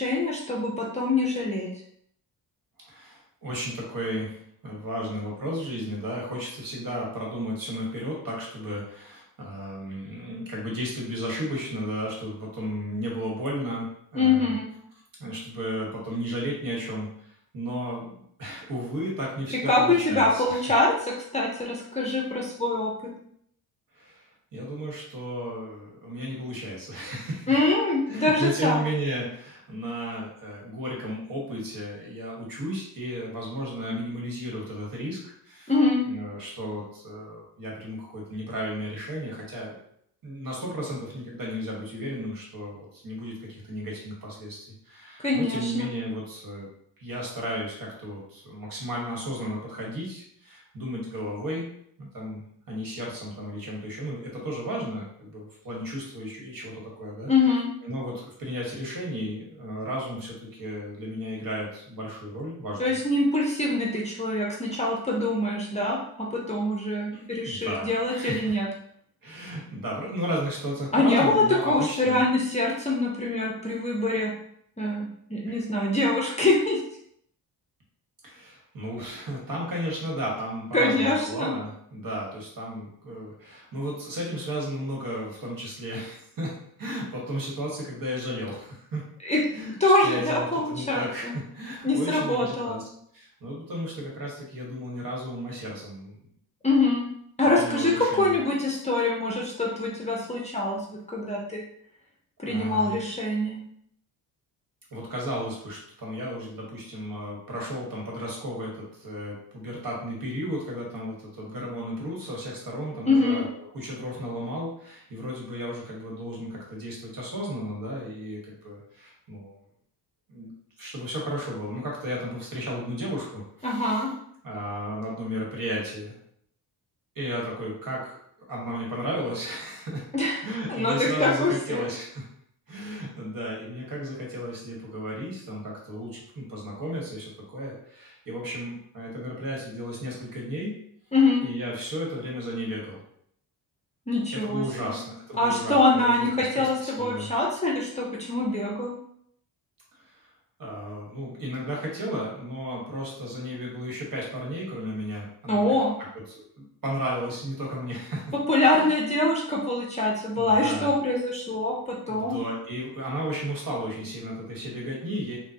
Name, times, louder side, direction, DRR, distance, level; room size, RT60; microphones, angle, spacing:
voice 1, 0.0-1.7 14.1-14.7 19.7-22.9 27.5-28.8 35.7-36.1 45.2-45.9 57.3-57.7 62.8-68.7 70.9-74.3 74.8-76.8 80.7-81.5 89.2-89.4 89.8-91.3 91.8-92.8 96.6-97.1 97.4-101.6 102.4-103.6 113.1-113.4 123.6-124.1 130.1-130.4 130.7-131.8 141.1-141.5 144.1-145.0 145.4-148.9 155.5-155.9 158.5-162.4, left 2 dB, 15° left, -2 dB, 0.7 m, -24 dB
voice 2, 2.8-14.6 15.2-20.6 23.9-27.6 28.1-35.7 36.1-39.8 40.2-44.6 44.8-46.7 47.0-51.7 52.0-57.3 57.8-63.0 67.1-68.5 69.2-72.2 75.4-75.6 78.2-89.0 89.5-91.3 91.5-92.8 93.1-96.2 97.5-98.4 102.4-103.0 104.9-119.6 120.3-120.5 120.8-124.0 124.4-126.1 127.1-128.2 128.5-130.1 130.4-132.3 132.7-140.7 141.4-143.0 144.3-147.3 149.9-150.0 150.6-155.6 156.3-158.3 158.7-158.9 160.3-160.9 162.1-165.4, equal, 50° right, -2 dB, 1.4 m, -34 dB
3.7 x 2.3 x 2.7 m, 0.69 s
cardioid pair, 65°, 43 cm